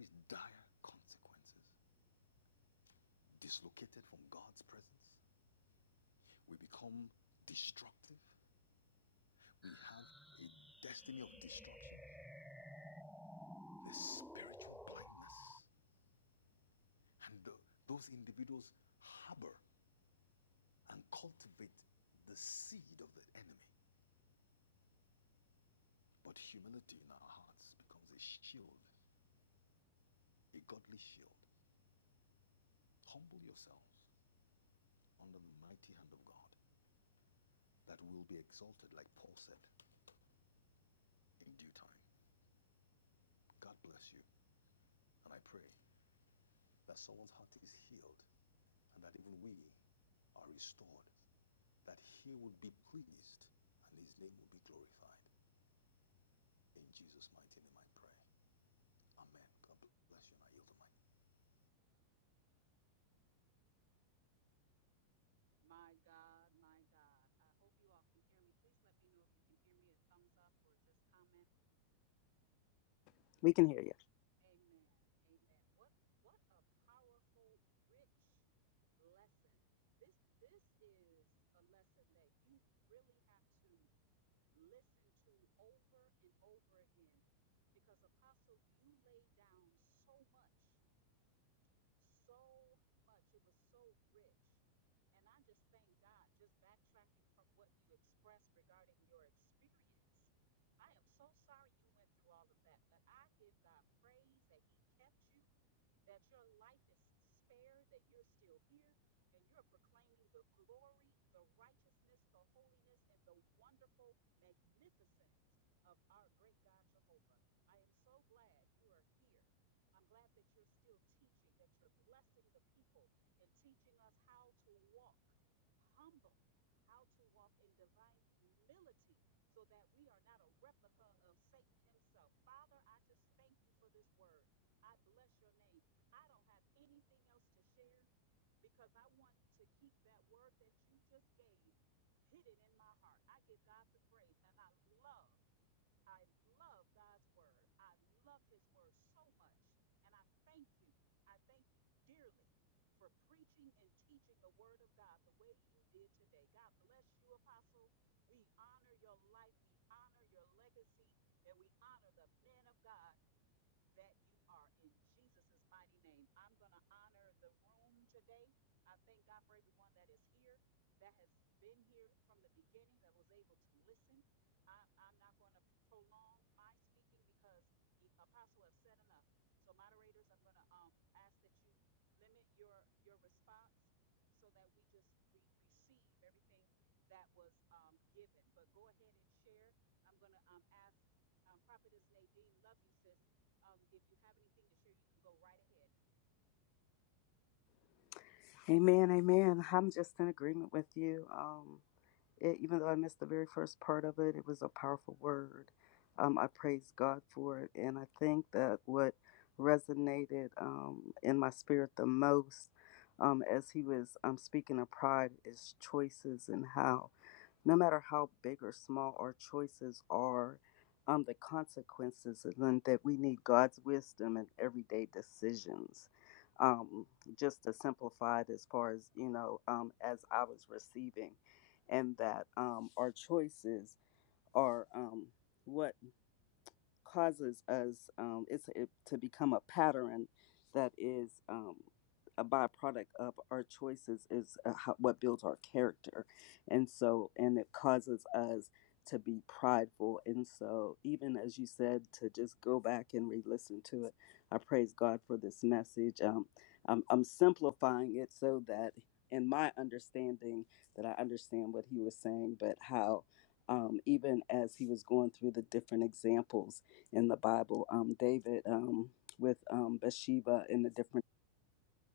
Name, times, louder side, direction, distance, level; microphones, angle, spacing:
voice 1, 0.0-1.5 3.3-5.2 6.2-7.1 7.5-8.3 9.4-10.5 10.8-12.0 13.8-15.7 17.2-18.7 19.0-19.6 20.9-21.7 22.2-23.7 26.2-28.8 30.5-31.3 33.0-33.8 35.2-36.5 37.9-39.7 40.1-40.2 41.4-42.0 43.6-44.2 45.2-45.8 46.9-48.2 48.9-49.7 50.3-51.0 51.8-53.4 53.9-55.2 56.7-58.2 59.2-59.8 60.1-60.9, left 6 dB, 70° left, 1.2 m, -54 dB
sound 1, 9.6-15.6, equal, ahead, 2.5 m, -55 dB
voice 2, 65.6-71.5 74.4-75.9 76.2-77.6 77.9-78.4 79.0-79.6 80.0-80.2 80.4-81.3 81.5-82.6 82.9-83.9 84.5-87.2 87.8-90.8 92.0-94.6 95.1-100.3 100.8-105.5 106.1-108.9 109.3-109.6 109.9-111.8 112.0-114.1 114.4-115.3 115.8-117.4 117.7-119.5 119.9-123.1 123.4-125.2 125.8-126.3 126.9-129.2 129.5-134.5 134.8-135.8 136.1-138.1 138.7-141.7 142.2-143.8 144.1-145.4 146.1-149.7 150.0-150.9 151.3-151.6 152.1-152.5 153.0-157.9 158.3-161.1 161.4-163.2 163.9-168.5 168.8-170.6 171.0-171.3 171.6-174.2 174.7-175.6 175.9-176.8 177.1-177.6 178.0-179.2 179.6-181.8 182.2-183.7 184.3-186.7 187.1-189.7 190.0-190.9 191.4-193.2 193.6-195.9, right 13 dB, 55° right, 7.8 m, -69 dB
voice 3, 73.4-73.9 198.1-201.8 202.4-205.6 206.2-209.1 209.6-220.6 221.1-231.3 231.9-233.9 234.5-235.3 235.7-235.9 237.1-240.3 240.7-241.7 242.4-248.6 249.1-258.9 259.3-260.6 261.0-263.2 263.7-269.1 269.4-271.2, left 34 dB, 45° left, 0.7 m, -37 dB
figure-of-eight pair, 90°, 0 cm